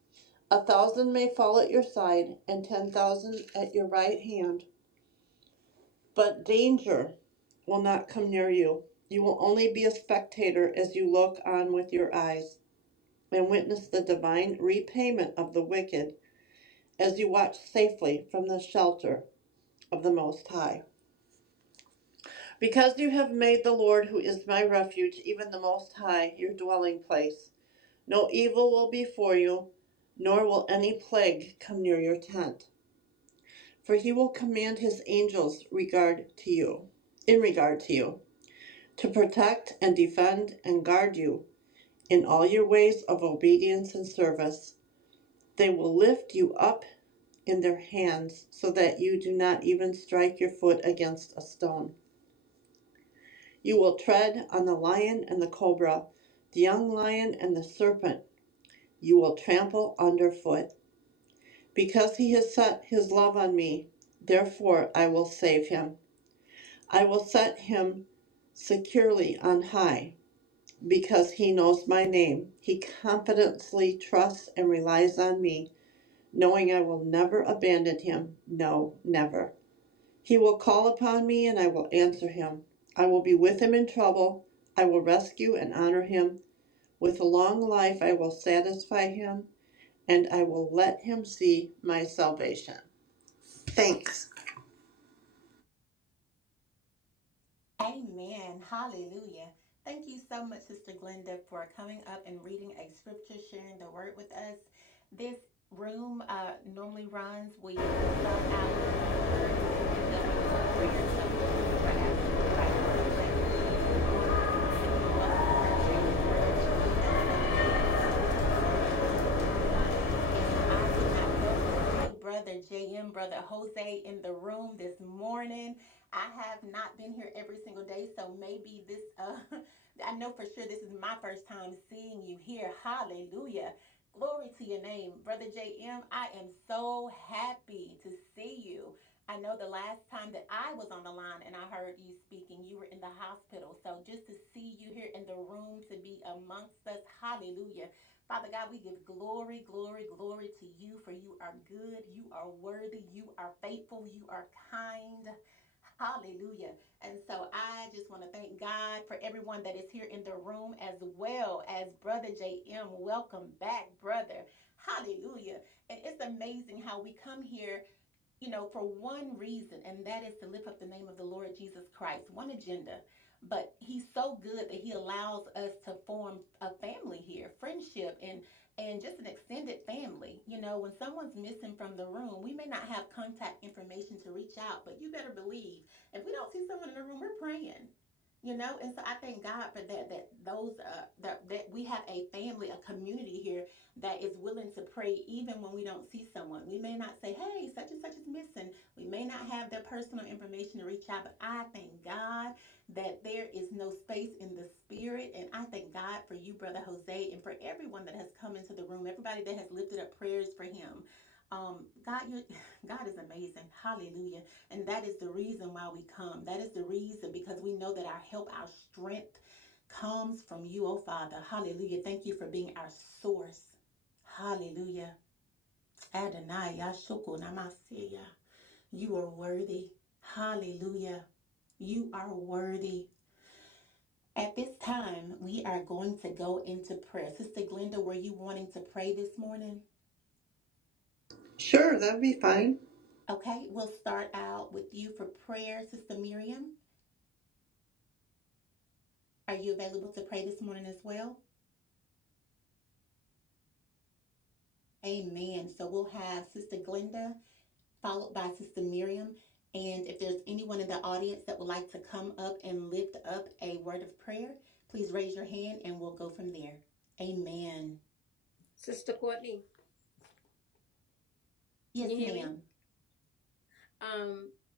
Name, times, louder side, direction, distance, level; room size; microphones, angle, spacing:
voice 1, 0.5-4.6 6.2-7.1 7.7-8.8 9.1-12.5 13.3-16.1 17.0-19.2 19.9-20.8 22.2-27.4 28.1-29.6 30.2-32.5 33.5-36.8 37.3-38.2 38.5-41.4 42.1-44.7 45.6-46.9 47.5-51.9 53.3-56.0 56.5-58.2 59.0-60.7 61.8-63.8 64.3-65.9 66.5-68.0 68.6-70.1 70.8-75.6 76.3-79.5 80.3-82.6 83.0-84.4 84.8-86.3 87.0-89.5 90.1-92.8 93.7-94.5 241.6-242.8, right 5 dB, 50° right, 0.8 m, -26 dB
voice 2, 97.8-99.5 99.8-105.4 105.7-167.8 168.4-187.9 188.4-223.6 224.2-225.2 226.0-229.9 230.2-231.3 231.8-233.1 233.4-233.9 234.4-239.8 243.3-246.7 249.5-251.4 255.0-257.6 258.0-266.8 267.2-268.0 271.9-272.6, left 1 dB, 10° left, 1.5 m, -41 dB
sound 1, 107.8-122.1, left 2 dB, 85° left, 1.2 m, -28 dB
voice 3, 268.8-269.6 270.2-270.3 272.0-272.5 273.7-274.5, left 5 dB, 65° left, 0.8 m, -38 dB
4.3 x 2.6 x 2.2 m
cardioid pair, 90°, 20 cm